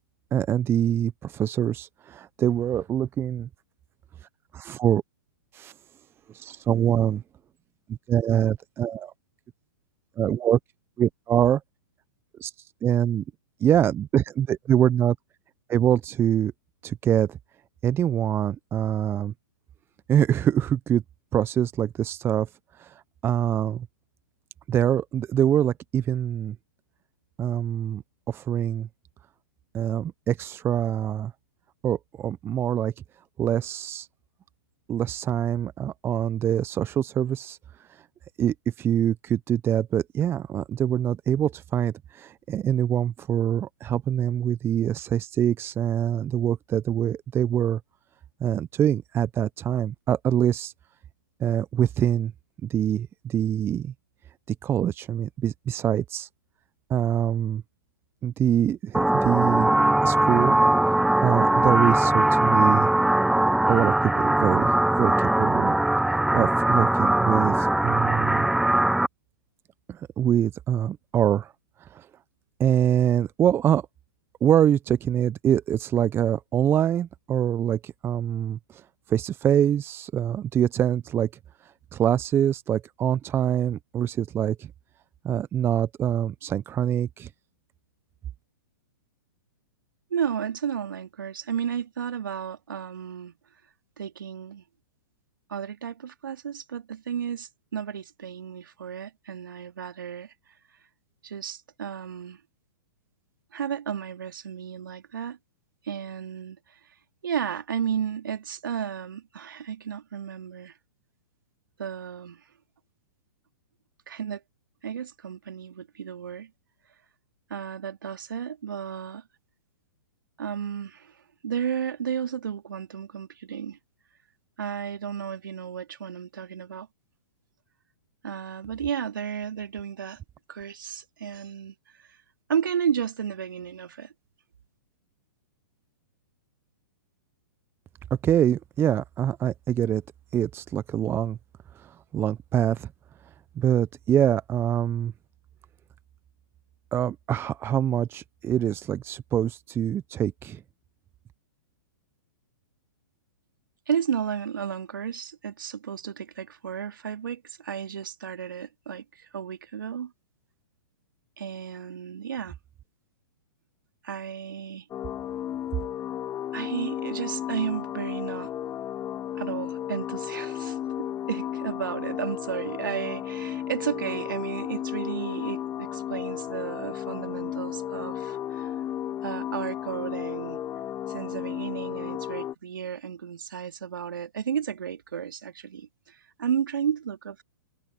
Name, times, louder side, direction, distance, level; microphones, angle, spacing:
voice 1, 0.3-3.5 4.5-5.0 5.5-5.7 6.3-7.2 7.9-9.1 10.2-10.6 11.0-11.6 12.4-12.5 12.8-13.2 13.6-15.2 15.7-16.5 16.8-17.4 17.8-19.3 20.1-21.0 21.3-22.5 22.8-22.9 23.2-23.9 24.7-26.6 27.4-28.0 28.3-28.9 29.7-31.3 31.8-32.9 33.4-34.1 34.9-37.6 38.4-47.8 48.4-50.7 51.4-52.3 52.6-53.9 54.6-56.3 56.9-57.6 58.2-59.8 60.0-60.6 60.8-60.9 61.2-62.9 63.7-64.7 65.0-65.7 66.3-68.5 69.9-71.5 71.9-72.1 72.6-73.8 74.4-78.6 79.1-81.3 81.9-84.7 85.2-87.3 138.2-140.0 140.3-141.4 141.8-142.9 143.6-145.1 146.9-150.6, right 10 dB, 20° right, 1.1 m, -24 dB
sound 1, 58.9-69.1, right 1 dB, ahead, 0.4 m, -21 dB
voice 2, 90.1-93.3 94.0-94.6 95.5-100.3 101.2-102.4 103.5-105.4 105.8-106.6 107.2-110.7 111.8-112.4 114.1-114.4 114.8-116.5 117.5-119.2 120.4-121.1 121.4-123.8 124.6-126.9 128.2-130.2 130.5-131.7 132.5-134.1 153.9-160.1 161.4-162.6 164.0-164.9 166.5-168.5 169.4-178.7 179.2-180.6 181.1-187.4, right 8 dB, 70° right, 2.7 m, -33 dB
sound 2, 164.9-182.6, left 11 dB, 25° left, 2.5 m, -33 dB
figure-of-eight pair, 115°, 11 cm